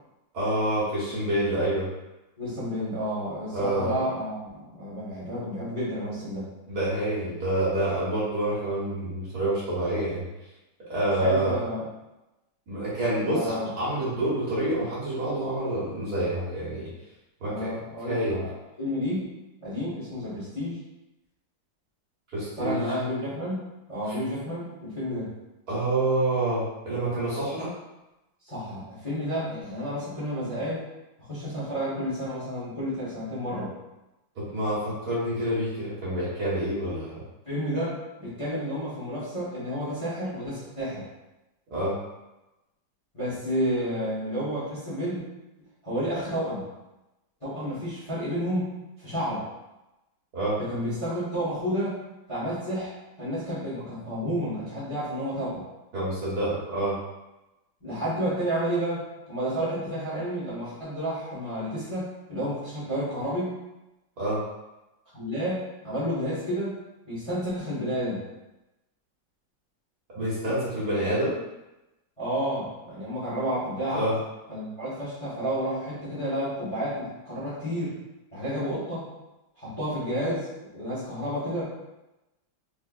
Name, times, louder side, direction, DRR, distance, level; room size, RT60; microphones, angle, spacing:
voice 1, 0.3-1.9 3.5-4.0 6.7-10.3 10.9-11.6 12.7-16.9 17.4-17.7 18.1-18.4 22.3-22.9 25.7-27.7 34.4-37.2 41.7-41.9 50.3-50.6 55.9-57.0 64.2-64.4 70.2-71.3 73.9-74.2, right 1 dB, 55° right, -9 dB, 1.6 m, -27 dB
voice 2, 2.4-6.5 11.2-11.9 13.2-13.7 17.4-18.5 18.8-19.2 19.6-20.8 22.6-23.6 23.9-25.3 28.4-30.8 31.2-33.7 37.4-41.0 43.1-45.2 45.8-46.6 47.4-48.7 49.0-49.4 50.6-52.0 52.3-52.9 53.2-55.6 57.8-59.0 59.3-63.5 65.1-66.8 67.0-68.2 72.2-74.0 74.5-77.9 78.3-79.1 79.6-80.5 80.7-81.6, equal, 20° left, -12 dB, 1.2 m, -30 dB
3.5 x 3.5 x 2.4 m, 0.99 s
omnidirectional pair, 2.1 m